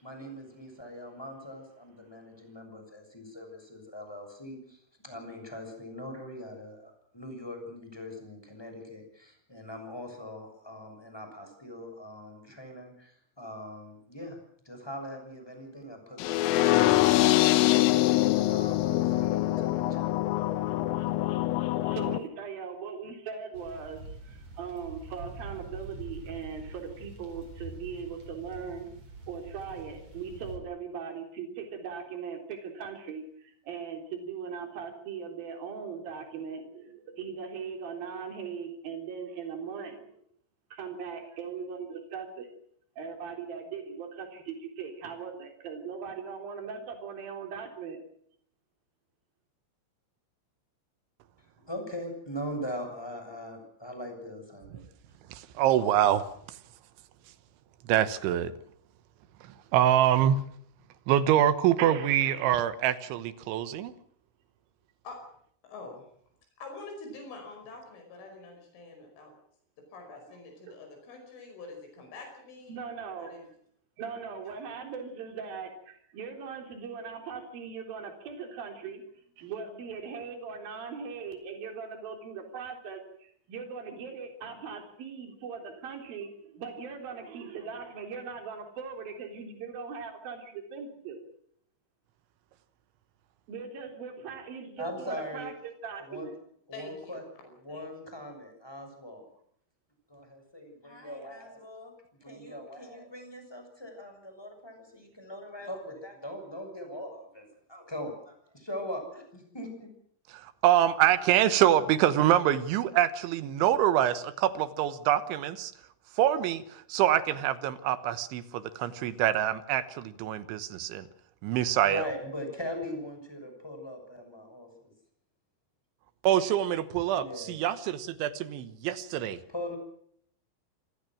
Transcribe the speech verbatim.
My name is Misael Montas. I'm the managing member of S C Services, L L C. I'm a tri-state notary out of New York, New Jersey, and Connecticut. And I'm also um, an apostille um, trainer. Um, yeah, just holler at me if anything. I put what we said was um, for accountability and for the people to be able to learn or try it. We told everybody to pick a document, pick a country, and to do an apostille of their own document, either Hague or non-Hague, and then in a month come back and we're going to discuss it. Everybody that did it, what country did you pick? How was it? Because nobody gonna want to mess up on their own document. Okay, no doubt. I, I, I like the assignment. Oh, wow. That's good. Um, Ladora Cooper, we are actually closing. Uh, oh, I wanted to do my own document, but I didn't understand about the part about sending it to the other country. What does it come back to me? No, no. No, no. What happens is that you're going to do an apostille. You're going to pick a country, be it Hague or non-Hague, and you're going to go through the process. You're going to get it apostille for the country, but you're going to keep the document. You're not going to forward it because you, you don't have a country to send it to. We're just, we're practicing a practice document. One, Thank one, you. One comment, Oswald. Go ahead, say it. Hi, Oswald. Can you can you bring yourself to um, the law department so you can notarize oh, the document? Don't don't give all of it. Oh, Come on, okay. Show up. Um, I can show up because remember, you actually notarized a couple of those documents for me so I can have them apostille for the country that I'm actually doing business in, Misael. Right, but Kelly wants you to pull up at my office. Oh, she want me to pull up? Yeah. See, y'all should have said that to me yesterday. Pull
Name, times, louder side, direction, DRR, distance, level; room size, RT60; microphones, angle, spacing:
voice 1, 0.0-14.4 14.6-17.7 18.1-20.1 51.7-54.8 94.8-95.5 96.0-96.3 96.7-99.3 100.1-101.9 102.2-109.9 121.8-124.9 127.1-127.5 129.5-129.8, left 1 dB, 5° left, 4 dB, 6.5 m, -41 dB
sound 1, 16.2-22.2, left 16 dB, 90° left, 3.9 m, -24 dB
voice 2, 21.8-29.0 29.3-40.2 40.7-42.5 43.0-48.0 70.7-70.8 72.7-73.3 74.0-79.0 79.4-91.2 93.5-96.3, right 6 dB, 50° right, 4 dB, 5.2 m, -40 dB
sound 2, 23.5-30.6, right 3 dB, 35° right, 5.3 m, -45 dB
voice 3, 55.3-56.3 57.9-58.5 59.7-60.4 61.1-63.9 110.3-115.7 116.2-121.1 121.4-122.1 126.2-129.4, right 11 dB, 75° right, 14 dB, 3.4 m, -25 dB
voice 4, 65.6-66.0 66.6-69.3 69.9-72.8 73.2-73.5 96.7-97.3 97.7-97.9, left 3 dB, 75° left, 4 dB, 7.6 m, -45 dB
27.5 x 18.0 x 6.2 m, 0.66 s
omnidirectional pair, 5.7 m